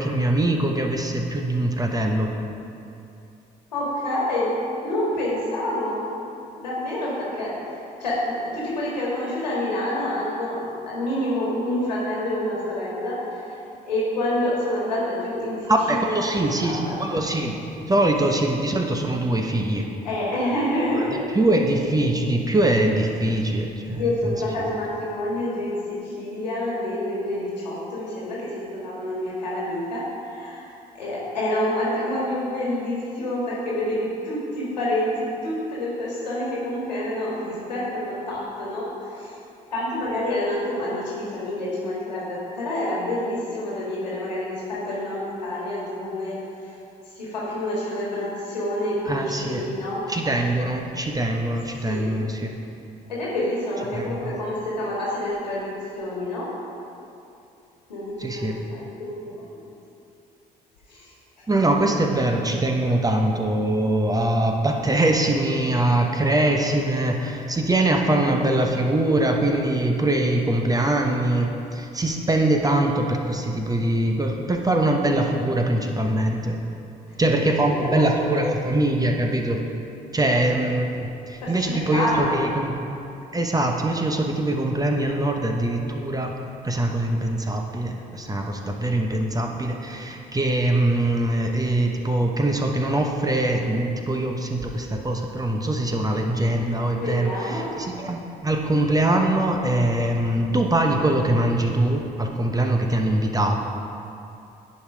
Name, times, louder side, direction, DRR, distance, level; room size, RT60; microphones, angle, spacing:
voice 1, 0.0-2.3 15.7-19.9 21.3-24.0 49.1-49.6 50.1-52.5 53.9-54.3 58.2-58.6 61.5-76.6 77.2-79.6 80.1-82.8 83.3-86.3 86.6-103.6, right 1 dB, 15° right, 2 dB, 1.0 m, -23 dB
voice 2, 3.7-6.0 6.6-7.7 8.0-13.6 13.9-17.0 20.0-21.3 23.9-30.7 31.0-39.3 39.7-46.7 47.2-50.1 51.8-52.0 53.0-56.5 57.9-59.5 60.9-61.1 77.1-77.2 77.7-78.0 80.2-80.3 81.4-82.3 82.6-82.7 97.0-97.7, left 1 dB, 85° left, -6 dB, 1.8 m, -28 dB
9.9 x 4.7 x 5.1 m, 2.7 s
figure-of-eight pair, 45°, 21 cm